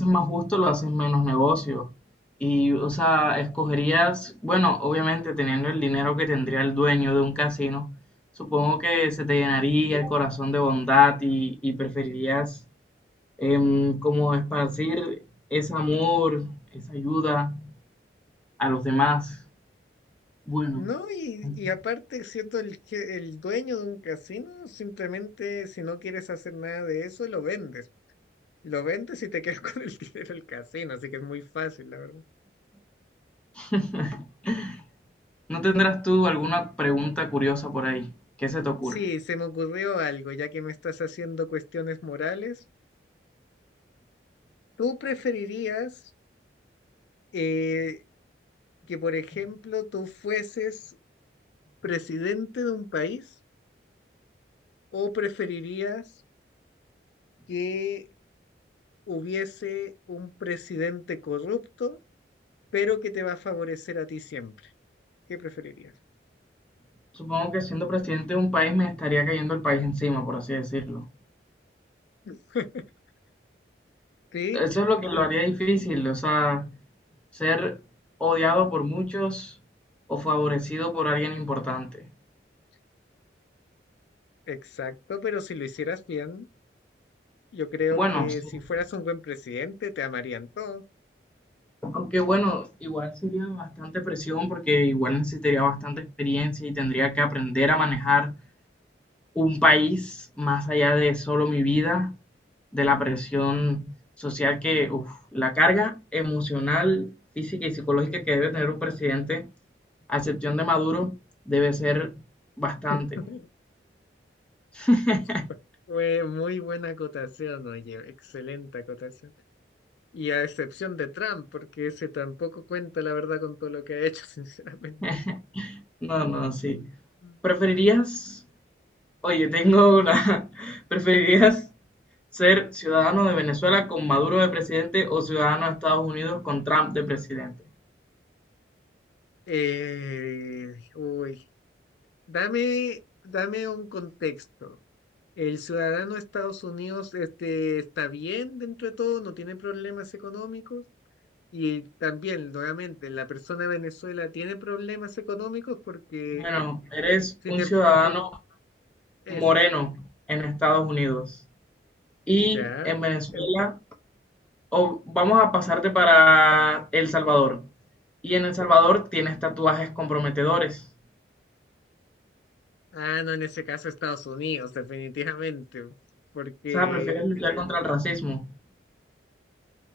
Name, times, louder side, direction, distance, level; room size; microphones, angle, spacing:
voice 1, 0.0-1.9 2.4-8.0 8.4-12.6 13.4-15.2 15.5-17.6 18.6-19.4 20.5-20.9 21.4-21.6 33.6-34.8 35.5-38.1 38.4-39.0 67.1-71.1 74.5-76.7 77.3-77.8 78.2-79.5 80.1-81.9 87.9-88.3 91.8-98.4 99.4-102.1 102.7-103.9 104.2-109.5 110.1-111.1 111.5-112.1 112.6-113.2 114.7-115.5 125.0-126.9 127.4-128.4 129.2-131.7 132.3-137.5 156.4-158.3 159.3-160.0 160.3-161.4 162.3-163.7 164.7-167.6 168.2-170.9 176.7-178.5, left 1 dB, 5° left, 0.5 m, -23 dB
voice 2, 20.7-27.8 28.6-32.2 38.8-42.6 44.8-45.9 47.3-48.0 48.9-50.8 51.8-53.2 54.9-56.0 57.5-58.1 59.1-62.0 62.7-64.5 65.3-65.9 72.3-72.8 74.3-74.6 84.5-86.5 87.5-90.8 112.9-113.4 115.9-119.3 120.1-125.0 127.2-127.4 139.5-141.4 142.3-143.0 143.2-144.8 145.4-150.8 151.5-156.5 157.4-157.7 158.0-158.1 159.3-159.4 162.5-162.9 163.3-163.5 172.9-175.9 176.3-177.2, left 5 dB, 70° left, 0.3 m, -31 dB
2.8 x 2.1 x 3.3 m
head